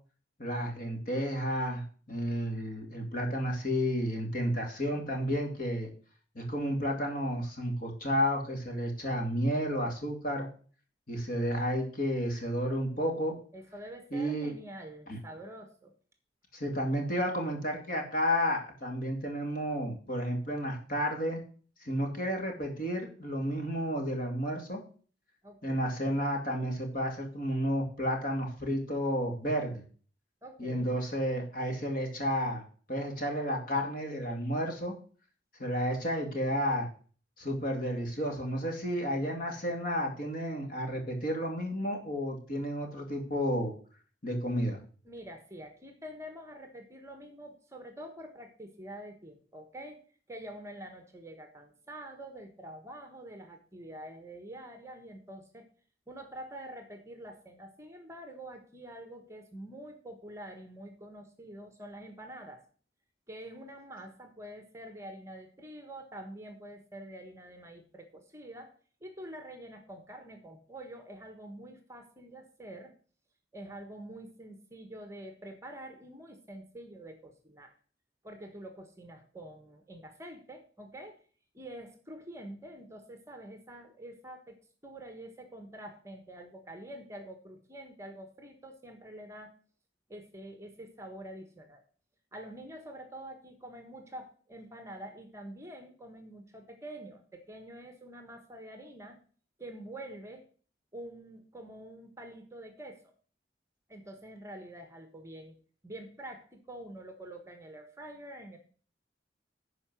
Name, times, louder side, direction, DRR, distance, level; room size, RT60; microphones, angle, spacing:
voice 1, 0.4-1.8 2.1-5.9 6.3-10.5 11.1-13.4 14.1-14.5 15.1-15.2 16.5-21.4 21.8-24.8 25.6-29.8 30.6-32.6 32.9-35.0 35.6-36.9 37.4-43.7 44.2-44.8, equal, 50° left, 2 dB, 2.4 m, -31 dB
voice 2, 13.5-15.9 25.4-25.9 30.4-30.9 45.0-50.0 50.3-55.7 56.1-62.6 63.3-68.7 69.0-72.9 73.5-77.7 78.2-81.2 81.5-84.6 84.8-89.5 90.1-91.8 92.3-99.2 99.6-100.4 100.9-103.1 103.9-105.6 105.8-108.6, right 1 dB, 15° right, 5 dB, 1.3 m, -46 dB
11.0 x 4.8 x 6.1 m, 0.42 s
head